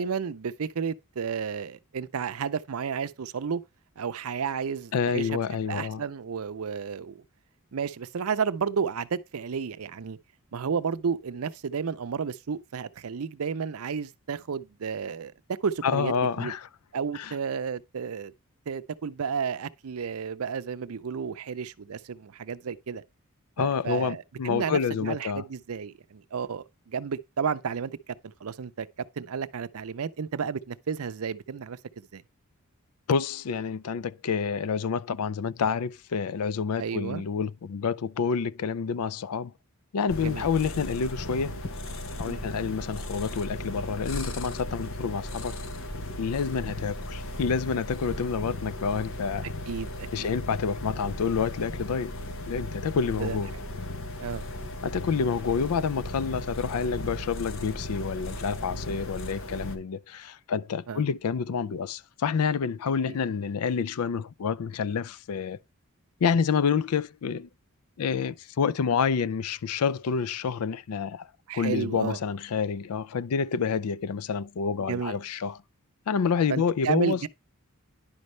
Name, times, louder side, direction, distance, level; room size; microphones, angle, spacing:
voice 1, 0.0-3.6 4.0-5.4 5.7-7.2 7.7-10.2 10.5-16.5 16.9-18.3 18.7-23.0 23.6-28.0 28.2-28.9 29.2-32.2 36.8-37.2 40.2-40.5 42.2-42.4 49.7-50.3 53.0-53.4 54.2-54.4 60.9-61.0 63.1-63.2 71.5-72.2 74.9-75.2 76.5-77.3, right 6 dB, 70° right, 0.5 m, -32 dB
voice 2, 4.9-6.0 15.8-16.7 17.1-17.3 23.6-25.4 33.1-39.5 39.9-41.6 42.2-45.5 46.2-49.5 50.1-52.1 52.4-53.5 54.8-65.6 66.2-67.5 68.0-71.3 71.5-75.6 76.1-77.2, left 6 dB, 85° left, 0.4 m, -28 dB
sound 1, 40.1-59.8, left 1 dB, 65° left, 1.1 m, -36 dB
10.5 x 5.3 x 3.2 m
head